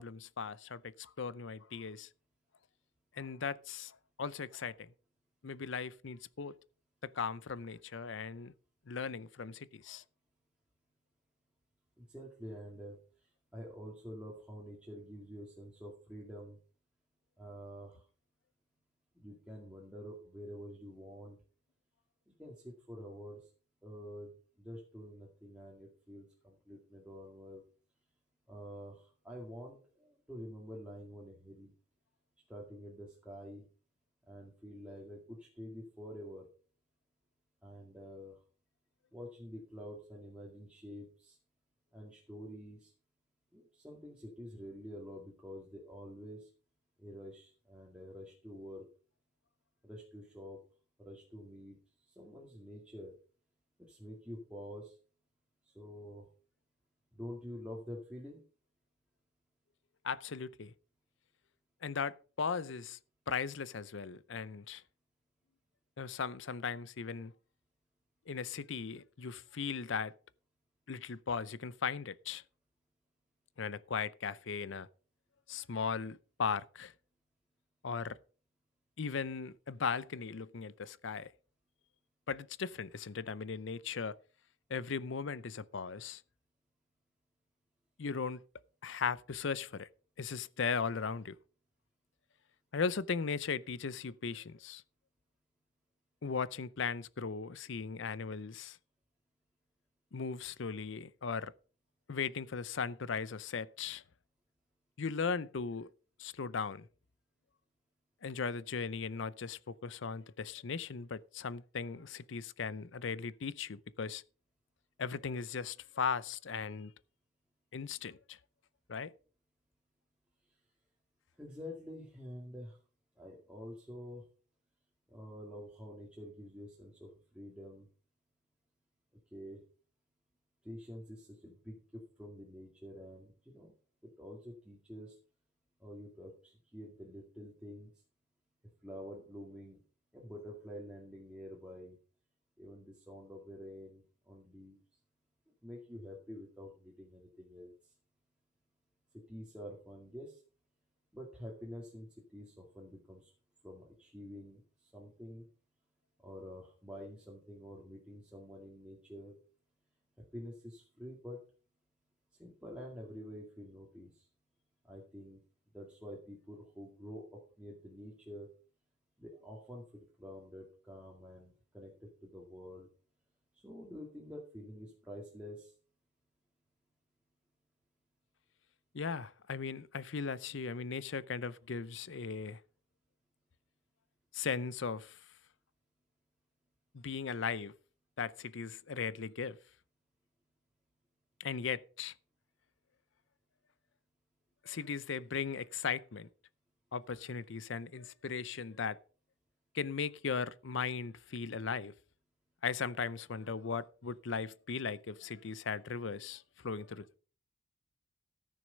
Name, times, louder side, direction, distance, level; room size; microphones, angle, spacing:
voice 1, 0.0-2.1 3.1-4.9 5.4-6.6 7.0-8.5 8.9-10.0 60.0-60.7 61.8-63.0 63.3-64.8 66.0-67.3 68.3-70.1 70.9-72.4 73.6-74.9 75.5-76.9 77.8-78.2 79.0-81.3 82.3-84.1 84.7-86.2 88.0-88.4 88.8-89.9 90.2-91.4 92.7-94.8 96.2-98.8 100.1-101.5 102.1-104.0 105.0-105.9 106.2-106.9 108.2-114.2 115.0-116.9 117.7-118.4 118.9-119.1 178.9-182.6 184.3-185.2 186.9-187.7 188.2-189.6 191.4-192.1 194.6-196.3 196.9-199.0 199.7-201.9 202.6-207.1, left 5 dB, 65° left, 0.6 m, -38 dB
voice 2, 12.0-13.0 13.5-16.6 17.4-18.0 19.1-21.4 22.3-23.5 23.8-24.3 24.6-27.6 28.5-31.7 32.5-33.6 34.3-36.5 37.6-38.4 39.1-41.4 41.9-42.9 43.5-46.5 47.0-48.9 49.8-50.6 51.0-51.8 52.0-53.1 53.8-54.9 55.7-56.3 57.1-58.4 121.4-122.8 123.2-124.2 125.1-127.9 129.3-129.6 130.6-133.7 134.0-135.2 135.8-137.9 138.8-139.8 140.1-142.0 142.6-144.8 145.6-147.9 149.3-150.4 151.1-153.3 153.6-155.5 156.2-159.4 160.3-161.4 162.4-164.3 164.8-165.4 165.7-168.5 169.2-172.9 173.6-175.7, equal, 5° right, 2.2 m, -48 dB
14.0 x 6.4 x 5.2 m
head